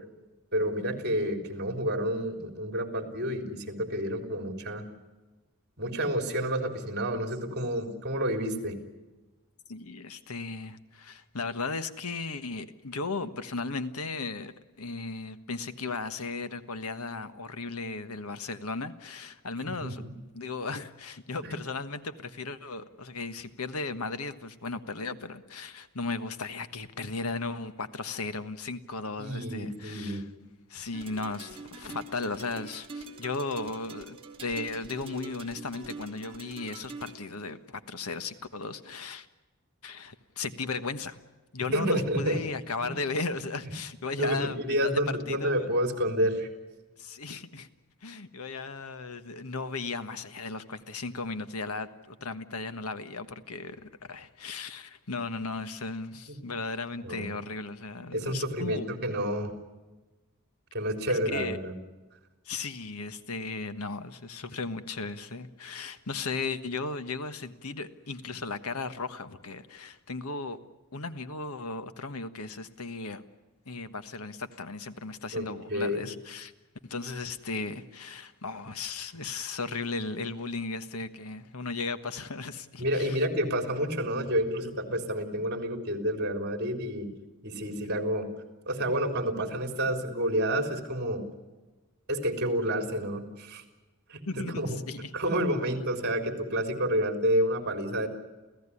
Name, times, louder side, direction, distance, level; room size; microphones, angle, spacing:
voice 1, 0.5-4.9 5.8-8.8 19.8-19.9 21.4-21.6 29.2-30.2 41.7-42.4 44.2-46.5 57.0-57.3 58.1-59.5 60.7-61.7 75.3-76.0 82.8-87.1 87.4-88.3 88.7-91.2 92.1-93.6 94.1-94.2 94.6-94.7 95.1-98.1, equal, 50° right, 3.8 m, -29 dB
voice 2, 9.7-20.0 20.3-30.2 30.7-39.3 39.8-41.2 41.5-45.7 47.0-47.7 48.0-58.9 61.1-61.6 62.4-70.6 70.9-73.2 73.6-76.5 76.9-83.2 94.3-95.7, left 3 dB, 80° left, 1.4 m, -36 dB
sound 1, 30.9-37.1, right 2 dB, 25° right, 3.0 m, -44 dB
29.5 x 16.0 x 9.9 m
head